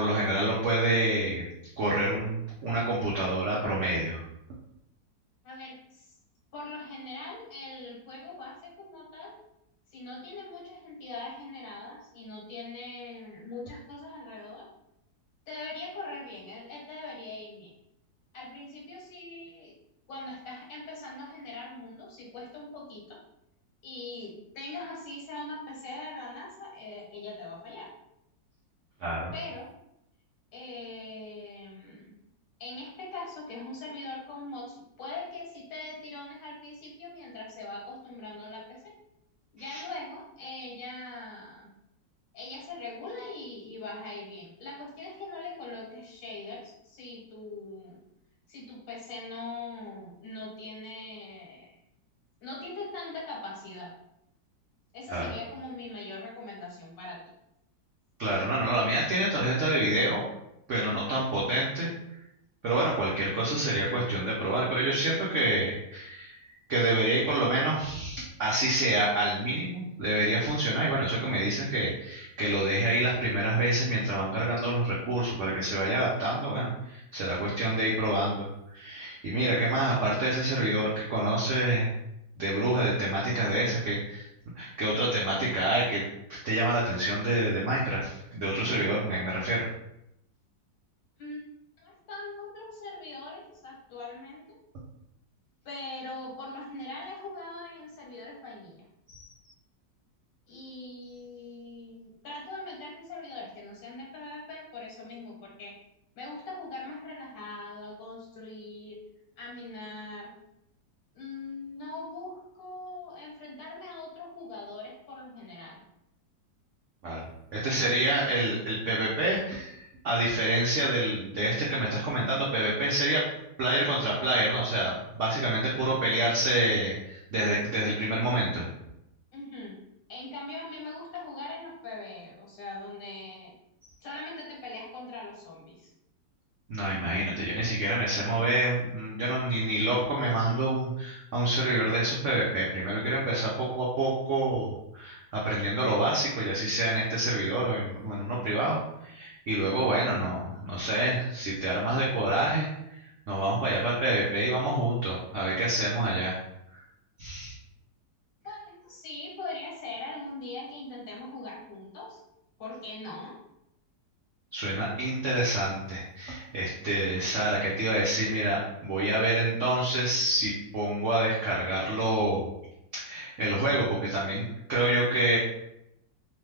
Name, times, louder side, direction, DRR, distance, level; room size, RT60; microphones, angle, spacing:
voice 1, 0.0-1.4 1.8-4.2 29.0-29.3 39.7-39.8 55.1-55.2 58.2-60.2 60.7-61.9 62.6-66.4 66.7-78.5 78.7-81.9 82.4-84.3 84.6-86.0 86.3-89.7 99.1-99.3 117.0-117.2 117.5-123.2 123.6-128.7 136.7-153.0 153.3-156.3 157.2-157.6 164.5-172.5 172.9-174.4 174.7-175.4, right 1 dB, 75° right, -5 dB, 0.6 m, -27 dB
voice 2, 5.4-6.1 6.5-9.4 9.9-14.7 15.5-17.7 18.3-19.7 20.1-23.2 23.8-27.9 29.3-29.7 30.5-32.2 32.6-38.9 39.5-41.7 42.3-48.0 48.5-51.8 52.4-53.9 54.9-57.2 60.9-61.2 91.2-91.4 91.8-94.4 95.6-98.8 100.5-105.7 106.1-109.0 109.4-110.3 111.1-115.8 129.3-129.8 130.1-133.5 134.0-135.9 158.4-162.2 162.6-163.4, left 2 dB, 75° left, -3 dB, 1.5 m, -41 dB
3.0 x 2.2 x 3.2 m, 0.83 s
omnidirectional pair, 2.0 m